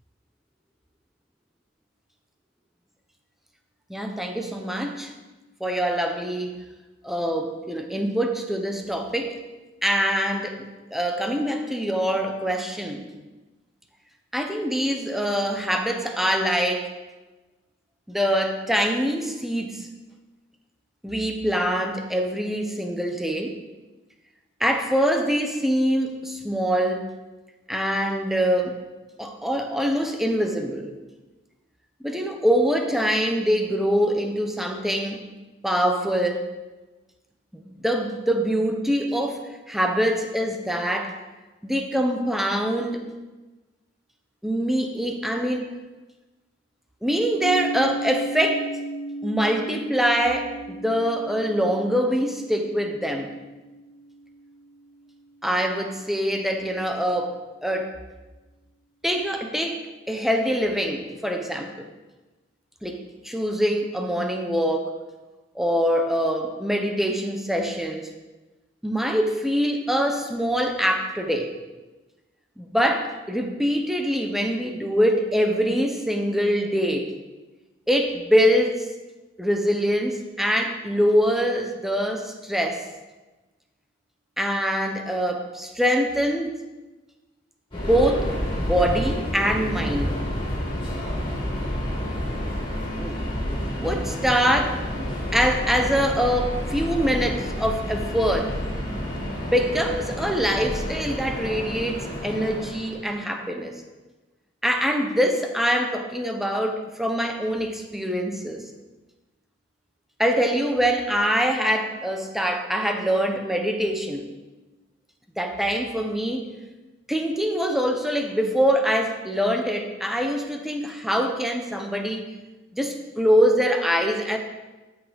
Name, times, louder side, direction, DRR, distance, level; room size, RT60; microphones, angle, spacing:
voice 1, 3.9-5.1 5.6-6.6 7.0-9.4 9.8-13.0 14.3-16.9 18.1-19.9 21.0-23.6 24.6-27.1 27.7-28.8 29.2-30.9 32.0-35.2 35.6-36.5 37.5-41.2 41.6-43.0 44.4-45.7 47.0-48.7 49.2-53.4 55.4-57.9 59.0-61.9 62.8-63.0 63.2-65.0 65.5-68.1 68.8-71.5 72.6-77.1 77.9-78.9 79.4-82.9 84.4-86.6 87.7-88.3 88.6-90.2 93.0-93.2 93.5-94.8 95.3-98.6 99.4-103.7 104.6-108.6 110.2-114.3 115.4-116.5 117.1-122.2 122.7-124.4, equal, ahead, 3 dB, 1.1 m, -24 dB
sound 1, 47.4-55.2, right 1 dB, 80° left, 1.2 m, -36 dB
Subway metro underground, 87.7-103.0, equal, 30° left, 4.3 m, -29 dB
13.0 x 6.4 x 5.3 m, 1.2 s
head